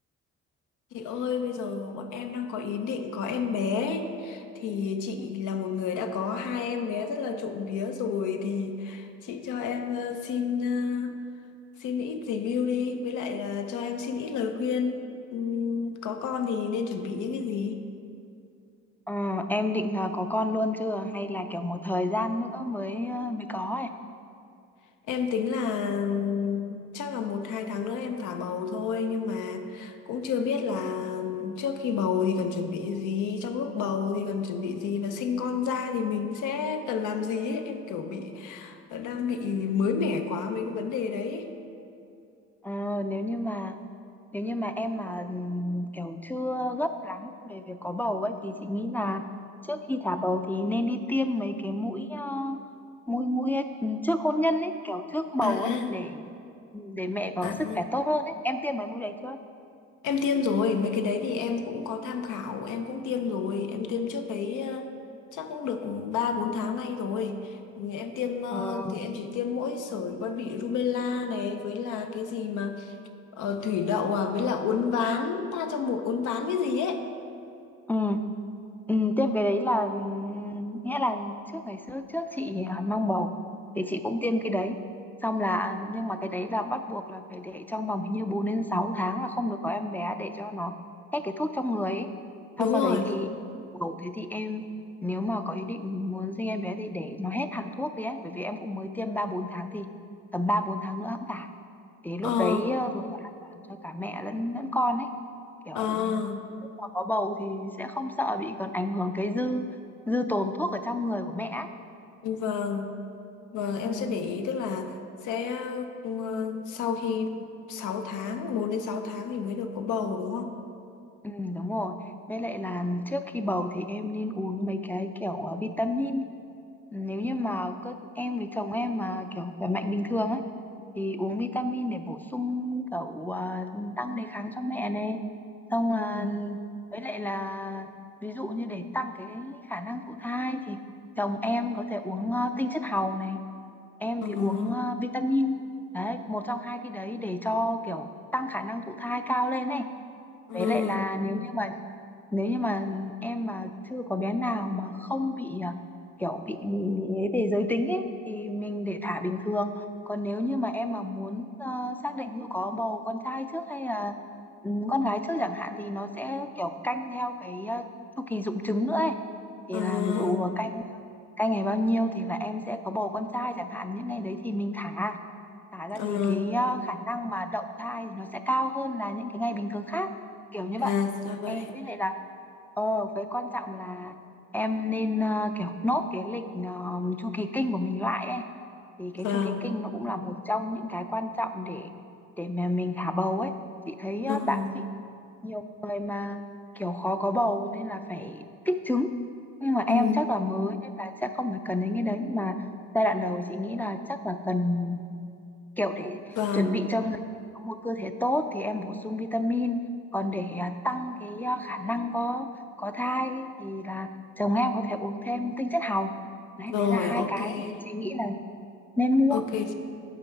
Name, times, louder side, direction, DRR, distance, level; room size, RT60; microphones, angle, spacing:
voice 1, 0.9-11.1 11.8-15.0 15.3-17.8 25.1-41.5 55.4-55.9 57.4-57.8 60.0-64.9 65.3-72.9 73.3-77.0 92.6-93.1 102.2-102.7 105.7-106.4 112.2-112.9 113.5-115.0 115.2-117.3 117.7-120.5 135.9-136.3 144.2-144.8 150.5-151.0 169.7-170.4 175.9-176.5 180.8-181.7 189.2-189.7 194.3-194.7 199.9-200.2 206.3-206.8 216.7-217.8 219.3-219.7, left 6 dB, 80° left, 7 dB, 0.7 m, -30 dB
voice 2, 19.1-23.9 42.6-43.8 44.3-49.2 49.6-52.6 53.1-56.1 56.7-59.4 68.5-69.0 77.9-78.2 78.9-83.3 83.7-84.8 85.2-90.7 91.1-92.1 92.6-93.3 93.7-94.6 95.0-99.9 100.3-101.5 102.0-105.1 105.7-106.2 106.8-109.6 110.1-111.7 113.9-114.1 121.2-122.0 122.3-126.2 126.9-130.4 131.0-135.2 135.7-136.6 136.9-137.9 138.2-140.8 141.2-143.4 144.0-145.6 145.9-149.9 150.5-151.8 152.3-155.8 156.2-164.1 164.6-167.8 168.3-169.1 169.7-171.0 171.4-175.2 175.7-180.1 180.5-180.9 181.5-182.1 182.8-184.1 184.5-188.4 189.0-191.9 192.4-193.5 193.9-194.6 195.4-196.4 196.8-199.1 199.6-202.6 202.9-205.0 205.8-206.2 206.5-207.2 207.5-209.8 210.1-212.5 212.8-214.1 214.4-216.1 216.6-217.5 217.8-218.4 219.0-219.4, left 1 dB, 5° left, 8 dB, 0.4 m, -30 dB
9.2 x 6.2 x 4.5 m, 2.5 s
cardioid pair, 90°, 30 cm